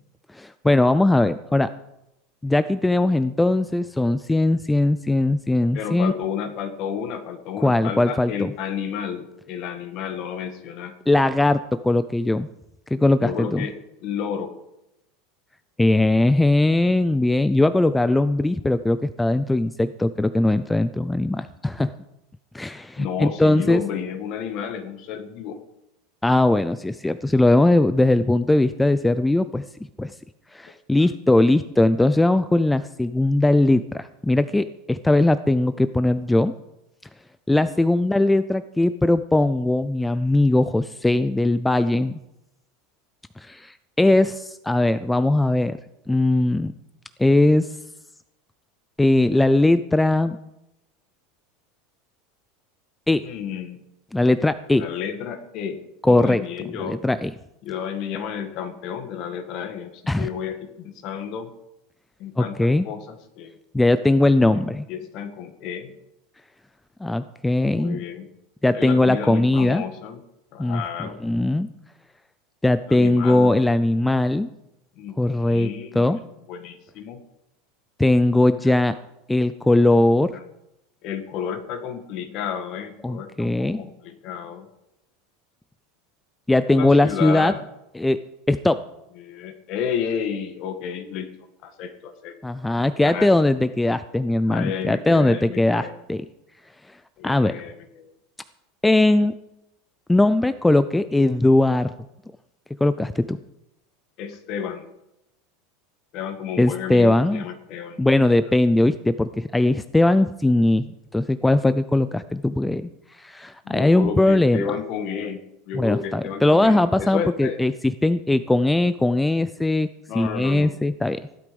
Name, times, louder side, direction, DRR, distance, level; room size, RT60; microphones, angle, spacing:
voice 1, 0.3-1.7 2.4-6.1 7.6-8.5 11.1-12.5 12.9-13.7 15.8-21.9 22.5-23.8 26.2-29.6 30.0-30.1 30.5-36.5 37.5-42.2 43.4-45.8 46.1-46.7 47.2-47.7 49.0-50.4 53.1-53.2 54.1-54.9 56.0-56.4 56.8-57.3 60.1-60.3 62.4-62.9 63.7-64.9 67.0-68.0 68.6-69.8 70.6-71.7 72.6-74.5 75.2-75.7 75.9-76.2 78.0-78.9 79.3-80.3 83.0-83.8 86.5-87.5 87.9-88.2 88.5-88.8 92.4-96.3 97.2-97.5 98.8-99.3 100.1-101.9 102.8-103.4 106.6-107.4 108.0-110.9 111.1-112.9 113.2-114.6 115.7-119.9 120.2-121.2, left 2 dB, 5° left, 12 dB, 0.5 m, -20 dB
voice 2, 5.7-10.9 13.2-13.7 14.0-14.5 23.0-25.6 53.2-53.8 54.8-57.0 57.6-61.5 62.2-63.6 64.5-65.9 67.8-68.3 68.7-70.2 70.5-71.2 72.9-73.6 75.0-77.2 78.6-78.7 80.3-80.4 81.0-84.7 86.7-87.6 89.2-91.3 91.6-92.4 93.0-93.3 94.5-96.0 97.2-98.1 104.2-104.9 106.1-108.0 113.6-115.4 115.7-117.6 120.1-120.8, left 7 dB, 45° left, 7 dB, 2.0 m, -31 dB
16.5 x 12.0 x 5.3 m, 0.88 s
supercardioid pair, 155°, 0 cm